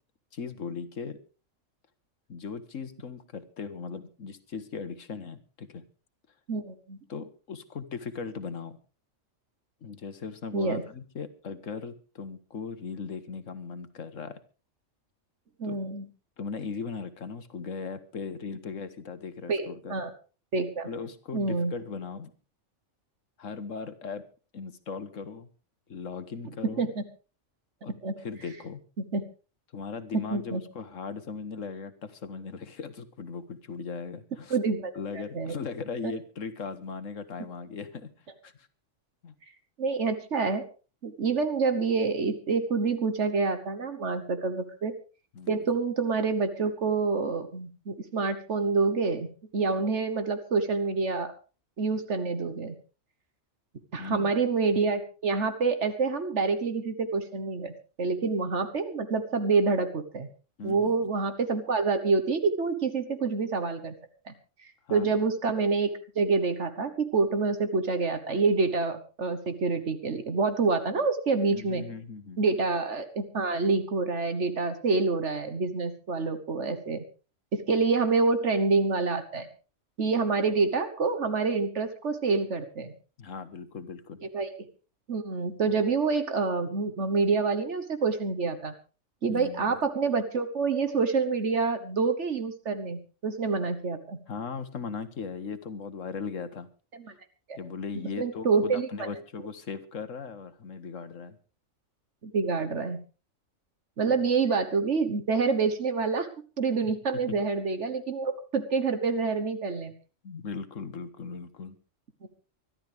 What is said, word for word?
चीज बोली कि जो चीज तुम करते हो, मतलब जिस चीज की एडिक्शन है, ठीक है, हम्म। तो उसको डिफिकल्ट बनाओ। जैसे उसने बोला यस। था कि अगर तुमको रील देखने का मन कर रहा है तो हम्म। तुमने इजी बना रखा है ना उसको, गए ऐप पे, रील पे गए, सीधा देख रहा है, पे। स्क्रॉल कर हाँ। रहा है। देखना। बोले उसको हम्म। डिफिकल्ट बनाओ। हर बार ऐप इंस्टॉल करो, लॉग इन करो, और फिर देखो। तुम्हारा दिमाग जब उसको हार्ड समझने लगेगा, टफ समझने लगेगा, तो कुछ वो कुछ छूट जाएगा। खुद ही बंद लग कर लग रहा है जाएगा। ये ट्रिक आजमाने का टाइम आ गया है। नहीं, अच्छा है। इवन जब ये इससे खुद ही पूछा गया था ना मार्क जकरबर्ग से कि हम्म, तुम तुम्हारे बच्चों को स्मार्टफोन दोगे या उन्हें मतलब सोशल मीडिया यूज करने दोगे। हम्म, हमारी मीडिया यहाँ पे ऐसे हम डायरेक्टली किसी से क्वेश्चन नहीं कर सकते, लेकिन वहां पे मतलब सब बेधड़क होते हैं। वो हम्म। वहां पे सबको आजादी होती है कि कोई किसी से कुछ भी सवाल कर सकता है। तो हाँ, जब उसका मैंने एक जगह देखा था कि कोर्ट में उसे पूछा गया था ये डेटा सिक्योरिटी के लिए बहुत हुआ था ना उसके बीच हम्म, में। हम्म, हम्म, हम्म, डेटा, हाँ, लीक हो रहा है, डेटा सेल हो रहा है बिजनेस वालों को ऐसे। इसके लिए हमें वो ट्रेंडिंग वाला आता है कि ये हमारे डेटा को, हमारे इंटरेस्ट को सेल करते हैं हाँ, बिल्कुल बिल्कुल। कि भाई। हम्म। तो जब भी वो एक मीडिया वाली ने उससे क्वेश्चन किया था कि भाई हम्म। आप अपने बच्चों को ये सोशल मीडिया दोगे यूज करने, तो उसने मना किया था। हाँ, उसने मना किया है, ये तो बहुत वायरल गया था। उसने मना किया कि बोले है, ये उसने तो खुद टोटली अपने मना बच्चों को सेव कर रहा है और हमें बिगाड़ रहा है। बिगाड़ रहा है। मतलब यही बात होगी, जहर बेचने वाला पूरी दुनिया में जहर देगा लेकिन वो खुद के घर पे जहर नहीं फैलने बिल्कुल बिल्कुल बिल्कुल। देगा।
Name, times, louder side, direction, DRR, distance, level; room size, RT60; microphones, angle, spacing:
voice 1, 0.3-1.2 2.3-5.8 7.1-8.8 9.8-14.4 15.6-15.8 16.4-20.0 20.8-22.3 23.4-24.3 24.5-25.5 25.9-26.9 27.8-28.8 29.7-34.6 34.9-38.1 38.4-38.7 39.2-39.3 45.3-45.7 54.0-54.3 60.6-61.0 64.9-65.2 71.5-72.4 83.2-84.2 89.3-89.8 94.3-96.7 97.6-101.4 104.1-104.2 107.1-107.4 110.2-111.8, left 5 dB, 75° left, 11 dB, 1.7 m, -38 dB
voice 2, 6.5-7.0 10.5-10.8 15.6-16.0 19.5-20.1 20.5-20.9 21.3-21.7 26.8-26.9 28.0-28.1 29.1-29.2 30.3-30.6 34.5-35.6 36.0-36.1 39.8-40.6 41.0-44.9 45.5-49.3 49.5-51.3 51.8-52.7 53.9-57.7 58.0-60.3 60.6-63.9 64.2-64.3 64.6-71.8 72.4-77.0 77.5-79.5 80.0-82.9 84.3-84.5 85.1-88.7 89.2-94.2 97.5-97.6 98.2-99.1 102.2-103.0 104.0-106.3 106.6-109.9, right 4 dB, 65° right, 9 dB, 1.5 m, -27 dB
24.5 x 12.0 x 3.5 m, 0.35 s
omnidirectional pair, 1.3 m